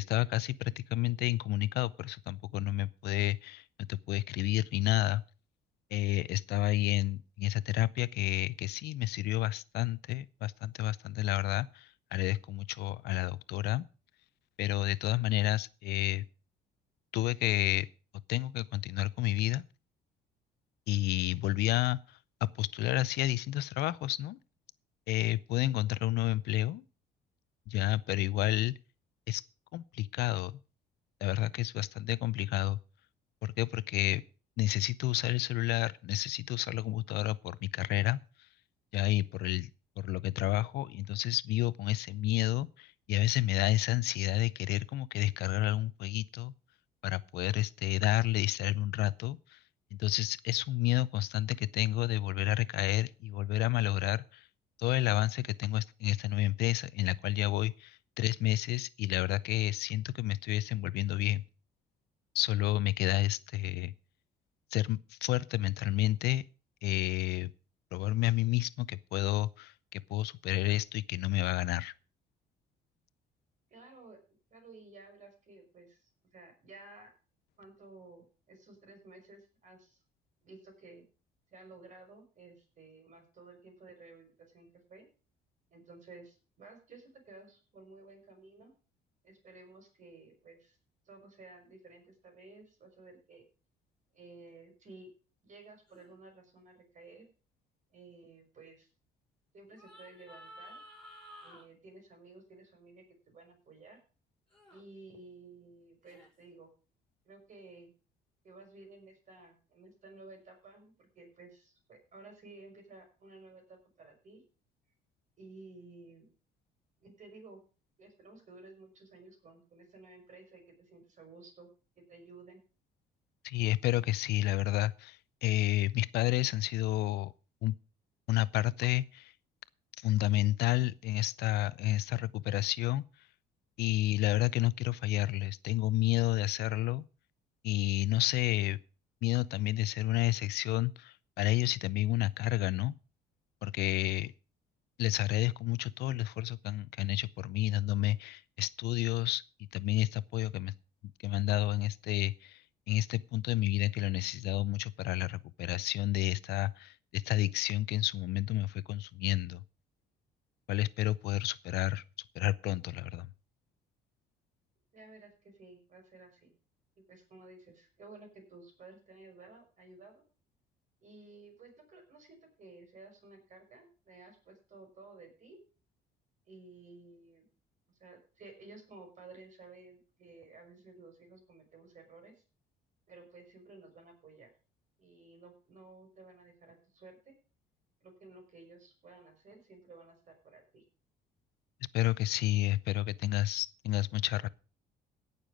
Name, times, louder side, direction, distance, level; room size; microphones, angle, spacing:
voice 1, 0.0-5.2 5.9-13.8 14.6-16.2 17.1-17.9 18.3-19.6 20.9-24.4 25.1-26.8 27.7-28.7 29.3-29.4 29.7-30.6 31.2-32.8 33.4-34.2 34.6-38.2 38.9-39.7 40.0-46.5 47.0-49.6 49.9-54.5 54.8-61.4 62.3-63.9 64.7-66.4 66.8-67.5 67.9-71.9 123.4-127.3 127.6-127.8 128.3-129.3 130.0-133.0 133.8-137.0 137.6-138.8 139.2-142.9 143.6-144.3 145.0-149.4 149.7-150.7 151.2-152.6 152.9-159.6 160.7-162.0 162.3-163.3 191.9-194.5, left 16 dB, 75° left, 0.5 m, -30 dB
voice 2, 73.7-74.2 74.5-77.1 77.6-80.0 80.4-81.0 81.5-85.1 85.7-88.7 89.2-90.8 91.1-93.4 94.1-95.1 95.4-97.3 97.9-98.9 99.5-100.8 101.4-104.0 104.7-106.7 107.3-107.9 108.4-114.4 115.4-116.3 117.0-117.6 118.0-121.7 122.0-122.6 164.9-166.5 167.1-170.2 171.0-175.6 176.5-177.5 177.9-182.4 183.1-184.5 185.0-187.3 188.0-190.8, right 3 dB, 45° right, 5.8 m, -54 dB
sound 1, 95.9-96.1 99.7-101.7 104.5-104.8 106.0-106.3, equal, 5° left, 6.5 m, -53 dB
17.5 x 6.8 x 5.1 m
cardioid pair, 110°, 17 cm